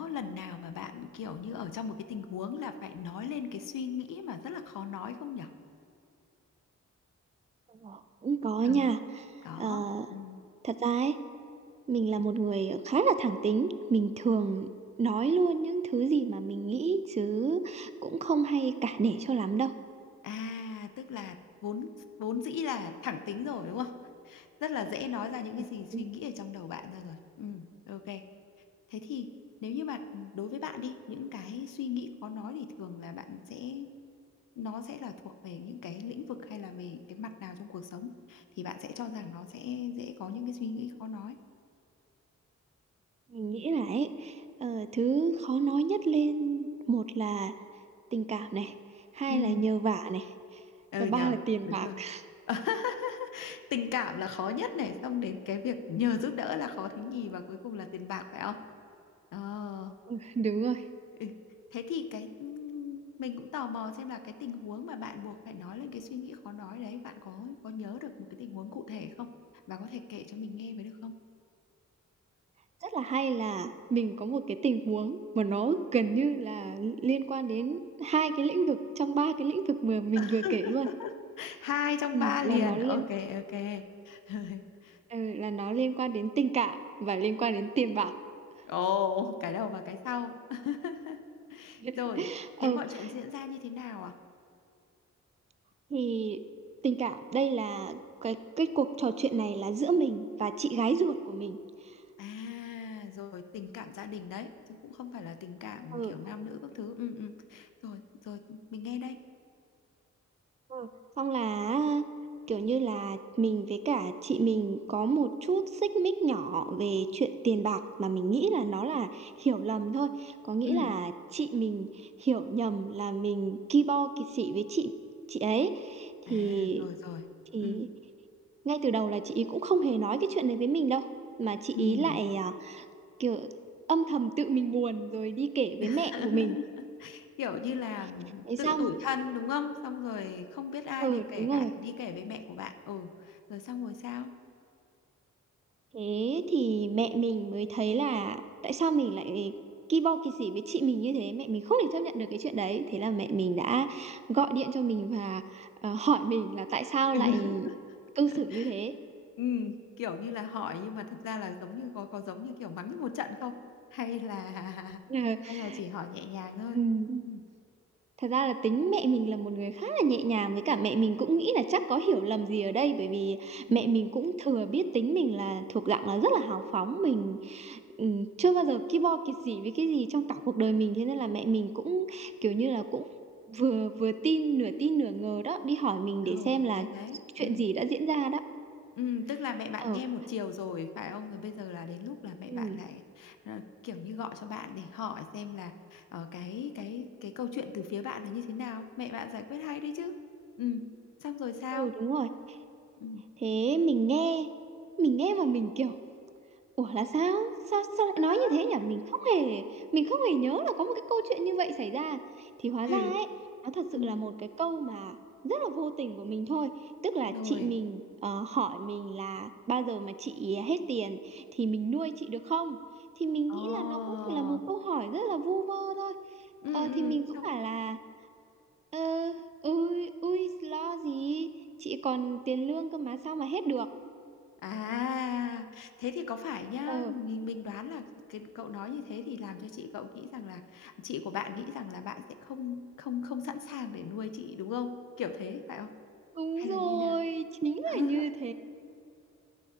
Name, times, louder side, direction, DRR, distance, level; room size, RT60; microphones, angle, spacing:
voice 1, 0.0-5.5 8.6-8.8 9.4-9.8 10.1-10.4 20.2-21.4 21.6-21.9 22.2-23.9 24.3-28.3 28.9-29.3 29.6-33.9 34.6-41.4 49.3-49.6 50.9-51.4 51.7-52.0 52.5-58.6 59.3-59.9 61.2-61.3 61.7-69.3 69.7-71.2 80.2-85.0 88.7-91.2 91.5-92.3 92.6-94.1 102.2-109.2 120.6-120.9 126.3-127.3 127.6-127.8 131.7-132.2 135.8-136.7 137.0-144.3 157.1-157.8 158.5-158.7 159.4-163.6 163.9-165.0 165.5-166.8 167.3-167.4 173.7-173.9 186.2-187.7 189.0-200.1 200.6-200.9 201.2-201.9 203.0-203.2 208.2-208.6 212.9-213.1 213.9-214.2 217.2-217.7 223.5-224.6 226.6-227.5 234.6-245.9 246.6-247.2 247.9-248.3, left 8 dB, 85° left, 10 dB, 0.5 m, -36 dB
voice 2, 7.8-9.0 9.6-10.1 10.6-11.2 11.9-14.7 15.0-19.7 25.9-26.1 43.3-47.5 48.1-48.7 49.1-50.3 51.0-52.2 60.1-60.8 72.8-80.9 82.1-83.0 85.1-88.1 91.8-92.8 95.9-96.4 96.8-101.6 105.9-106.1 110.7-110.9 111.2-112.0 112.5-124.9 125.3-126.9 127.5-127.9 128.6-131.1 131.4-132.9 133.2-133.5 133.9-136.6 138.4-138.9 141.0-141.7 145.9-149.5 149.9-157.7 158.2-158.9 165.1-165.8 166.7-167.2 168.2-183.0 183.5-186.9 187.4-188.4 189.8-190.0 192.5-192.8 201.7-202.6 203.4-204.5 205.0-205.9 206.8-213.3 213.6-214.3 214.6-215.2 215.4-216.7 217.0-222.8 223.2-226.1 226.7-228.0 228.9-231.5 231.8-233.9 236.9-237.1 246.4-248.5, right 5 dB, 20° right, 13 dB, 0.4 m, -30 dB
10.5 x 4.5 x 4.9 m, 2.5 s
cardioid pair, 45°, 31 cm